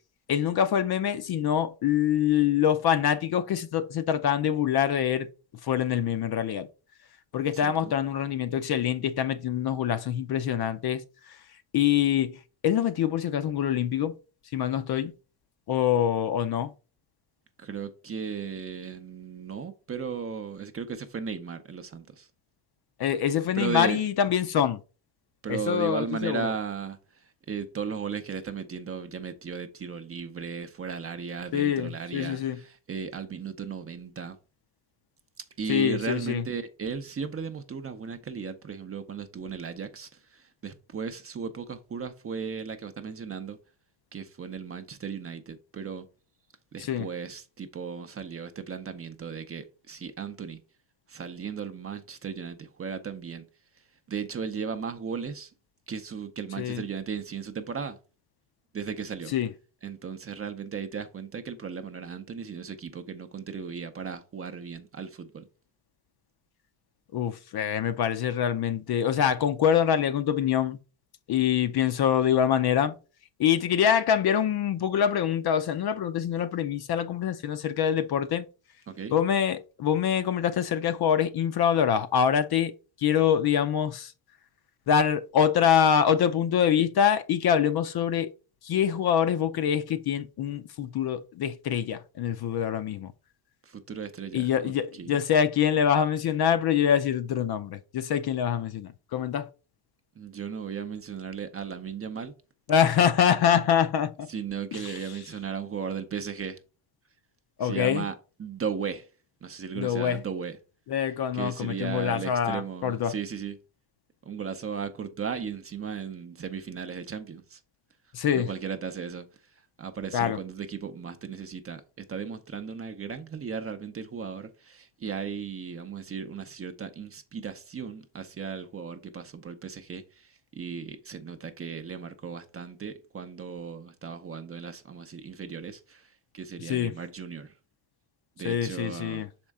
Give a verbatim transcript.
Él nunca fue el meme, sino los fanáticos que se, se trataban de burlar de él fueron el meme en realidad. Porque estaba mostrando un rendimiento excelente, está metiendo unos golazos impresionantes. Y él no metió por si acaso un gol olímpico, si mal no estoy, o, o no. Creo que no, pero es, creo que ese fue Neymar en los Santos. Eh, ese fue pero Neymar de, y también Son. Pero Eso de igual manera, eh, todos los goles que él está metiendo, ya metió de tiro libre, fuera del área, sí, dentro del área, sí, sí, sí. Eh, al minuto noventa. Y sí, realmente sí, sí. él siempre demostró una buena calidad, por ejemplo, cuando estuvo en el Ajax. Después su época oscura fue la que vos estás mencionando, que fue en el Manchester United. Pero después sí. tipo salió este planteamiento de que si Antony, saliendo del Manchester United, juega tan bien. De hecho, él lleva más goles que, su, que el Manchester sí. United en sí en su temporada, desde que salió. Sí. Entonces realmente ahí te das cuenta que el problema no era Antony, sino su equipo que no contribuía para jugar bien al fútbol. Uf, eh, me parece realmente... O sea, concuerdo en realidad con tu opinión y pienso de igual manera. Y te quería cambiar un poco la pregunta, o sea, no la pregunta, sino la premisa de la conversación acerca del deporte. Okay. Vos, me, vos me comentaste acerca de jugadores infravalorados. Ahora te quiero, digamos, dar otra, otro punto de vista y que hablemos sobre... ¿Qué jugadores vos crees que tienen un futuro de estrella en el fútbol ahora mismo? Futuro de estrella. Y yo, okay. yo, yo sé a quién le vas a mencionar, pero yo voy a decir otro nombre. Yo sé a quién le vas a mencionar. ¿Comenta? Yo no voy a mencionarle a Lamine Yamal, sino que le voy a mencionar a un jugador del P S G. Se okay. llama Doué. No sé si le conoces a Doué. Le conozco, metió un golazo a Courtois. Sí, sí, sí. Un golazo a Courtois y encima en semifinales de Champions. Sí. No cualquiera te hace eso. Aparecer claro. cuando tu equipo más te necesita. Está demostrando una gran calidad realmente el jugador. Y hay, vamos a decir, una cierta inspiración hacia el jugador que pasó por el P S G. Y se nota que le marcó bastante cuando estaba jugando en las, vamos a decir, inferiores. Que sería sí. Neymar junior De sí, hecho, sí, sí.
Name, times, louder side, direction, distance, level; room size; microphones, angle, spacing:
voice 1, 0.3-5.3 5.6-6.7 7.3-11.0 11.3-11.4 11.7-12.3 12.6-14.1 14.5-15.1 15.7-16.7 23.0-24.8 25.5-26.5 31.5-32.6 35.7-36.4 46.8-47.1 56.6-56.8 59.3-59.5 67.1-70.8 71.3-72.9 73.4-78.4 79.1-82.7 83.0-84.1 84.9-88.3 88.6-93.1 94.3-99.5 102.7-104.3 104.7-104.9 107.6-108.0 109.8-110.2 110.9-113.1 118.1-118.5 120.1-120.4 136.7-136.9 138.4-139.3, left 9 dB, 50° left, 0.5 m, -25 dB
voice 2, 7.5-7.9 17.6-22.3 23.5-24.0 25.4-34.4 35.6-43.6 44.1-46.1 46.7-50.6 51.1-53.5 54.1-55.5 55.9-58.0 58.7-59.3 59.8-65.5 78.9-79.2 93.6-95.2 100.2-102.3 104.3-106.6 107.6-109.1 109.4-110.6 111.3-113.6 114.3-117.6 118.3-119.3 119.8-137.5 138.4-139.2, right 6 dB, 30° right, 0.6 m, -36 dB
6.2 x 4.4 x 3.5 m
cardioid pair, 130°, 49 cm